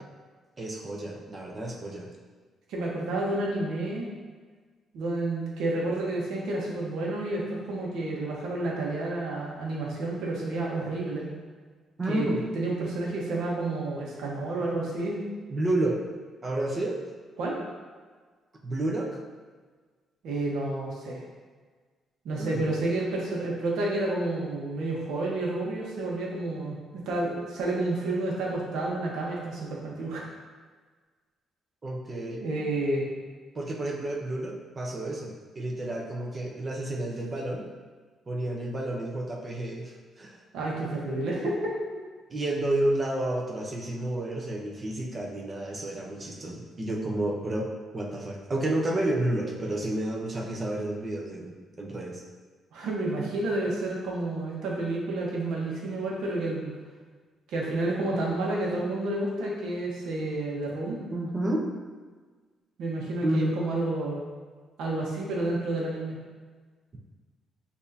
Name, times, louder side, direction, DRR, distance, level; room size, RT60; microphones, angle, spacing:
voice 1, 0.6-2.1 12.0-12.4 15.5-16.0 16.4-17.0 18.6-19.2 22.4-22.7 31.8-32.4 33.5-37.7 38.3-40.4 42.3-52.2 61.1-61.6 63.2-63.5, right 1 dB, 35° right, -1 dB, 0.7 m, -30 dB
voice 2, 2.7-4.1 4.9-11.3 12.1-15.2 17.4-17.6 20.2-21.2 22.2-26.8 27.0-30.2 32.3-33.1 40.5-41.8 52.7-56.7 57.5-61.0 62.8-64.2 64.8-66.2, right 2 dB, 80° right, -3 dB, 1.1 m, -30 dB
6.4 x 2.7 x 2.7 m, 1.5 s
cardioid pair, 90°, 0 cm